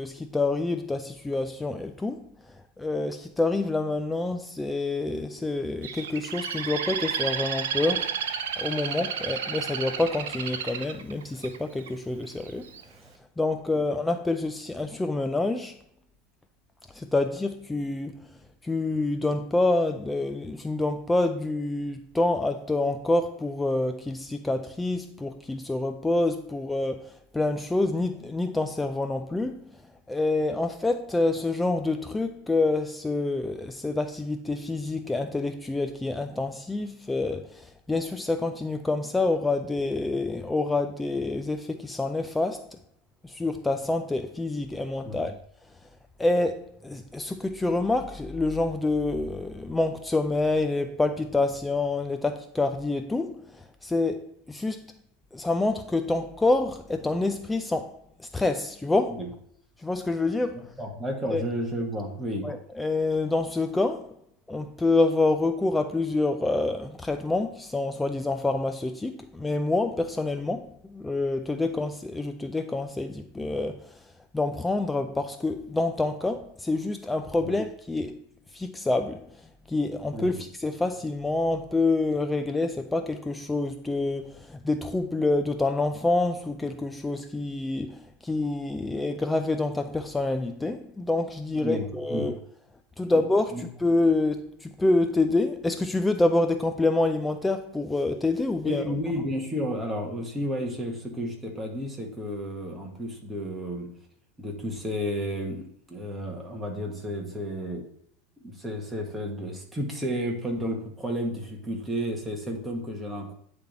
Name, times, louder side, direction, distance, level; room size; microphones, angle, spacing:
voice 1, 0.0-2.3 2.8-8.2 8.6-12.7 13.4-15.8 16.9-18.3 18.6-29.7 30.1-42.8 43.2-45.3 46.2-54.9 55.3-58.0 58.3-59.2 59.8-60.7 61.3-61.4 62.4-64.1 64.5-74.0 74.3-78.2 78.5-79.2 79.7-92.3 93.0-98.8, left 2 dB, 10° left, 0.4 m, -27 dB
Bird, 5.8-11.9 12.5-12.8, right 7 dB, 85° right, 0.6 m, -32 dB
voice 2, 60.5-62.5 77.4-77.5 80.1-80.4 91.5-92.3 93.0-93.2 93.5-93.6 98.6-103.9 104.4-107.9 108.4-113.3, equal, 10° right, 1.7 m, -32 dB
9.5 x 3.4 x 3.9 m
hypercardioid pair, 115°, 0 cm